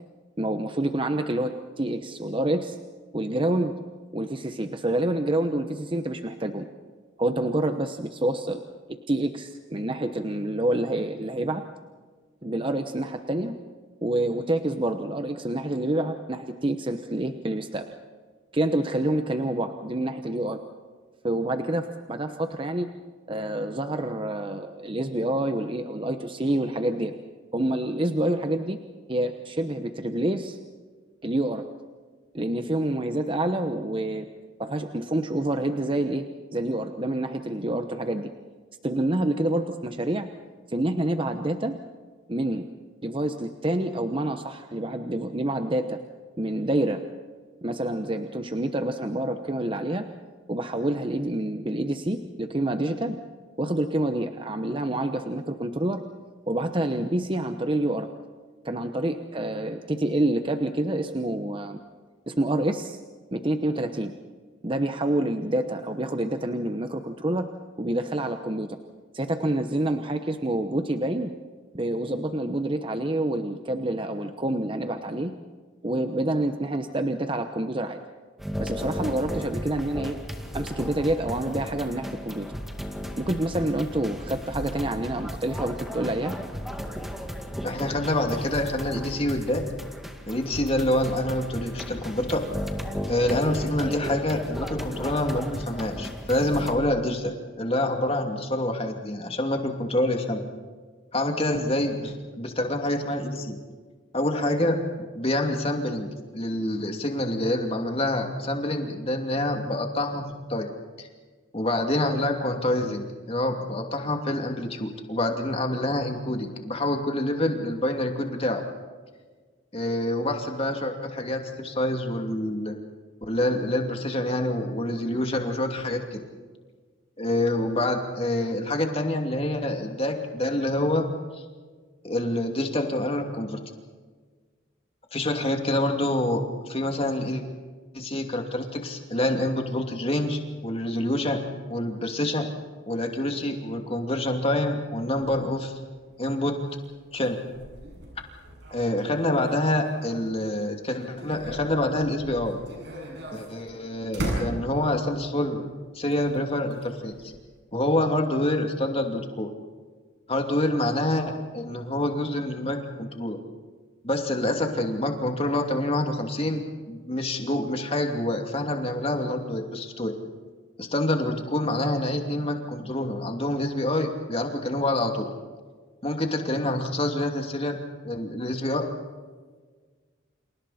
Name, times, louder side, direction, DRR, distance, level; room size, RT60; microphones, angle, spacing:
voice 1, 0.4-2.8 3.1-3.7 4.1-6.7 7.2-8.6 8.9-11.6 12.4-13.5 14.0-17.9 18.5-20.6 21.2-22.9 23.3-27.1 27.5-28.8 29.1-30.6 31.2-31.6 32.3-34.3 34.6-36.2 36.5-38.3 38.8-40.3 40.7-41.8 42.3-42.6 43.0-46.0 46.4-47.0 47.6-50.1 50.5-53.2 53.6-56.0 56.5-58.1 58.6-61.8 62.3-63.0 63.3-64.1 64.6-67.5 67.8-68.8 69.1-71.3 71.7-75.3 75.8-78.0 78.6-80.2 80.5-82.5 83.1-86.3, right 1 dB, 25° right, 7 dB, 1.0 m, -27 dB
sound 1, 78.4-96.7, equal, ahead, 2.1 m, -35 dB
voice 2, 87.6-89.6 90.3-92.4 93.1-100.4 101.1-103.6 104.1-104.8 105.1-110.2 110.5-110.7 111.0-111.1 111.5-118.6 119.7-122.8 123.2-126.2 127.2-131.1 131.3-131.4 132.0-133.6 135.1-137.4 137.9-141.4 141.7-142.4 142.9-145.8 146.2-146.5 147.1-147.4 148.7-152.6 153.3-155.7 155.9-157.3 157.7-159.5 160.3-163.4 164.0-170.1 170.8-175.3 176.0-177.8 178.0-178.9, left 1 dB, 30° left, 3 dB, 2.7 m, -27 dB
sound 2, 145.2-150.5 150.9-155.1 156.1-157.6, right 1 dB, 60° right, 7.9 m, -38 dB
29.5 x 28.0 x 4.3 m, 1.5 s
head